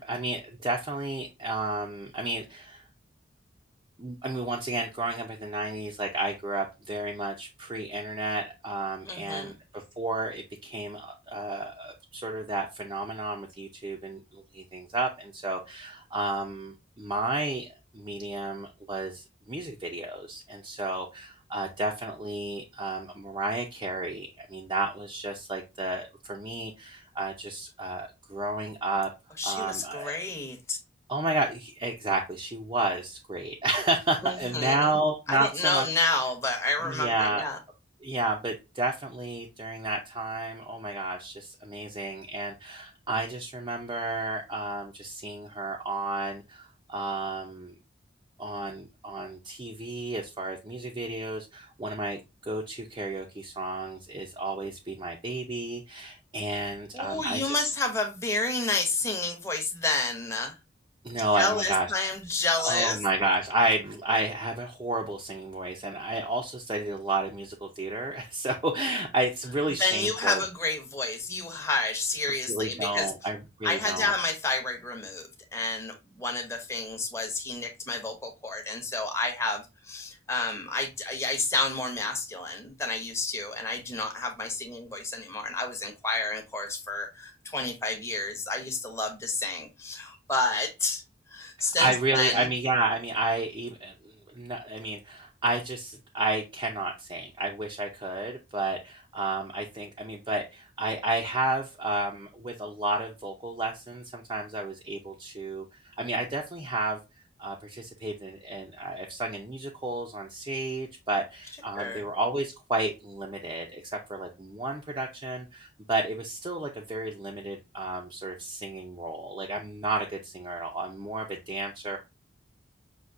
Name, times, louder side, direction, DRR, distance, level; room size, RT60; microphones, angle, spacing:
voice 1, 0.0-2.8 4.0-29.1 29.4-30.2 31.1-35.9 36.8-37.4 38.0-47.7 48.4-52.2 52.5-57.7 61.0-61.9 62.6-70.4 72.5-74.1 91.6-93.9 94.3-107.0 107.4-122.0, right 2 dB, 25° right, -1 dB, 0.6 m, -31 dB
voice 2, 9.1-9.5 29.4-30.8 34.2-34.9 35.3-37.6 56.9-60.6 61.3-63.0 69.8-73.1 73.6-91.0 91.3-92.5 111.8-112.0, left 3 dB, 15° left, 3 dB, 1.0 m, -30 dB
5.8 x 2.8 x 2.6 m, 0.25 s
head